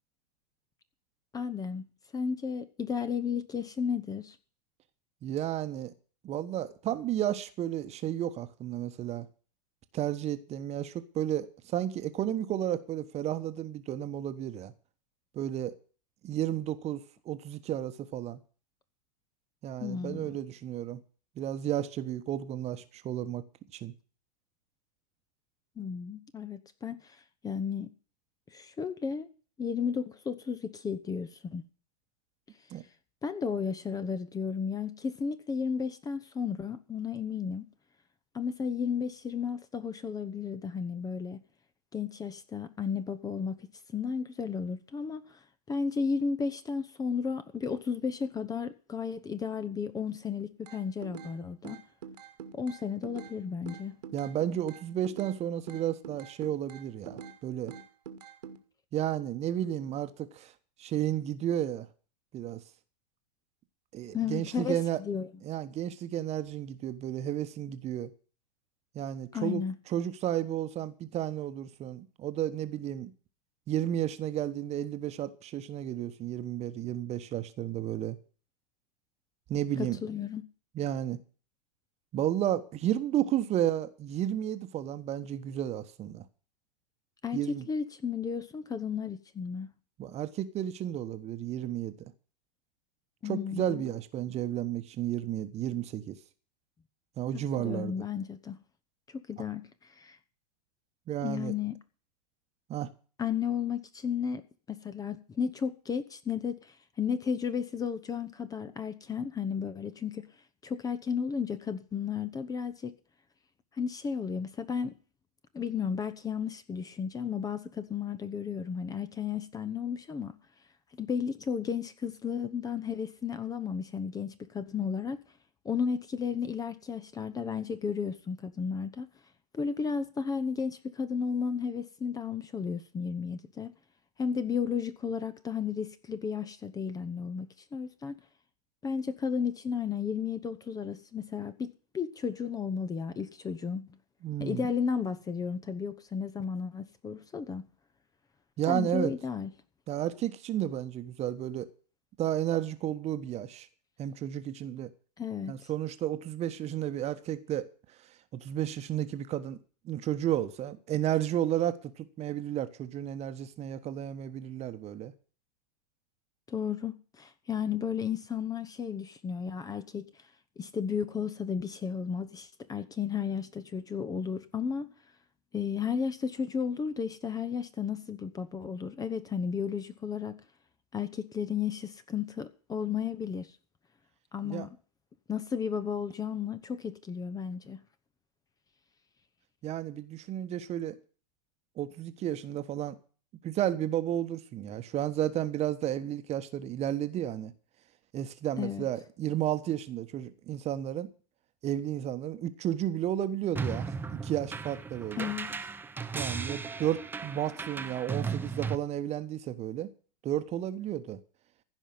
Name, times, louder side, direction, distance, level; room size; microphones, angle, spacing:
voice 1, 1.3-4.4 19.8-20.4 25.8-27.9 28.5-29.3 29.6-31.6 33.2-37.7 38.3-41.4 41.9-43.7 43.9-45.4 45.7-51.8 52.5-54.0 64.1-65.3 69.3-69.8 79.8-80.4 87.2-87.4 87.7-89.7 93.2-93.9 97.6-98.6 99.3-100.2 101.2-101.7 103.2-104.4 104.7-110.3 110.6-112.9 113.7-114.9 115.5-120.4 121.0-125.2 125.6-129.1 129.5-133.7 134.2-138.1 138.8-143.8 144.4-147.7 148.7-149.5 155.2-155.7 166.5-170.3 170.6-174.9 175.5-180.4 180.9-183.5 184.3-184.7 185.3-187.8 198.6-198.9 205.2-205.5, left 6 dB, 15° left, 0.9 m, -33 dB
voice 2, 5.2-5.9 6.2-9.3 9.9-14.7 15.3-15.8 16.2-18.4 19.6-21.0 21.4-23.4 23.7-23.9 32.7-32.8 54.1-57.7 58.9-60.5 60.8-61.9 62.3-62.6 63.9-65.0 65.4-68.1 68.9-69.6 69.9-73.1 73.7-78.2 79.5-80.0 80.7-81.2 82.1-86.2 87.3-87.7 90.0-92.0 93.2-96.2 97.2-97.9 101.1-101.5 102.7-102.9 144.2-144.7 148.6-149.1 149.9-151.7 152.2-153.7 154.0-154.9 155.5-157.7 158.3-165.1 184.4-184.7 189.6-191.0 191.8-193.0 193.4-197.5 198.1-201.1 201.6-205.3 206.1-209.9 210.2-211.2, right 11 dB, 30° right, 1.2 m, -32 dB
sound 1, 50.7-51.3 51.6-53.4 53.7-55.4 55.7-57.4 57.7-58.6, right 7 dB, 75° right, 1.7 m, -44 dB
sound 2, 203.6-208.8, right 5 dB, 10° right, 0.7 m, -36 dB
15.5 x 5.7 x 9.4 m
hypercardioid pair, 105°, 21 cm